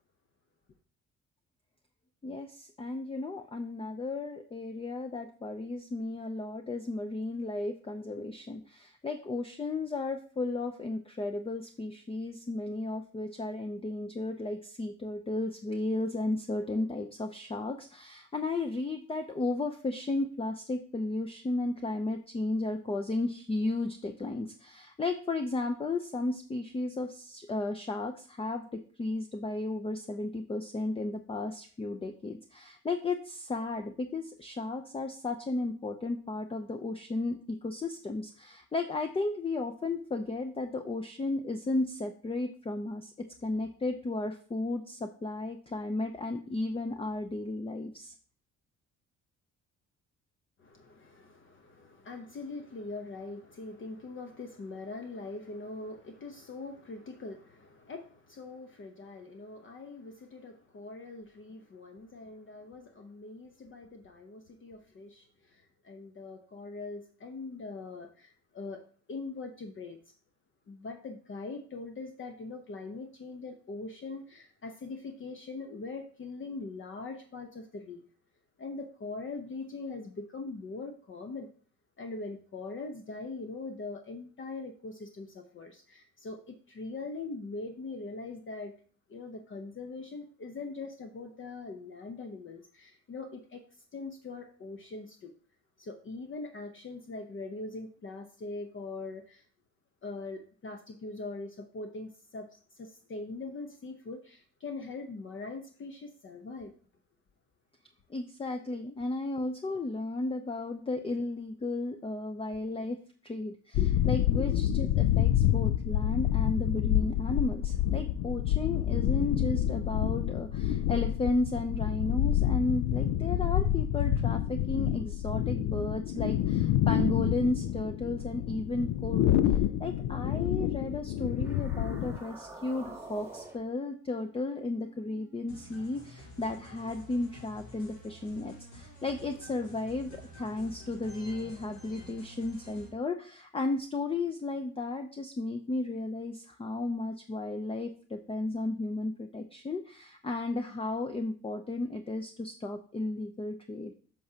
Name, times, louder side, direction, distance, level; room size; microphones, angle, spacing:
voice 1, 2.2-43.1 43.4-48.1 108.1-113.0 113.2-113.8 114.1-129.5 129.8-153.9, left 2 dB, 20° left, 0.5 m, -34 dB
voice 2, 50.6-70.1 70.7-78.0 78.6-81.5 82.0-88.7 89.1-95.3 95.8-99.4 100.0-106.7 113.8-113.9, left 3 dB, 40° left, 0.8 m, -42 dB
sound 1, 113.7-132.2, left 12 dB, 85° left, 0.5 m, -28 dB
sound 2, 131.3-135.6, right 2 dB, 10° right, 1.4 m, -49 dB
sound 3, 135.5-142.9, left 1 dB, 70° left, 4.0 m, -49 dB
8.2 x 6.0 x 2.8 m
cardioid pair, 90°, 30 cm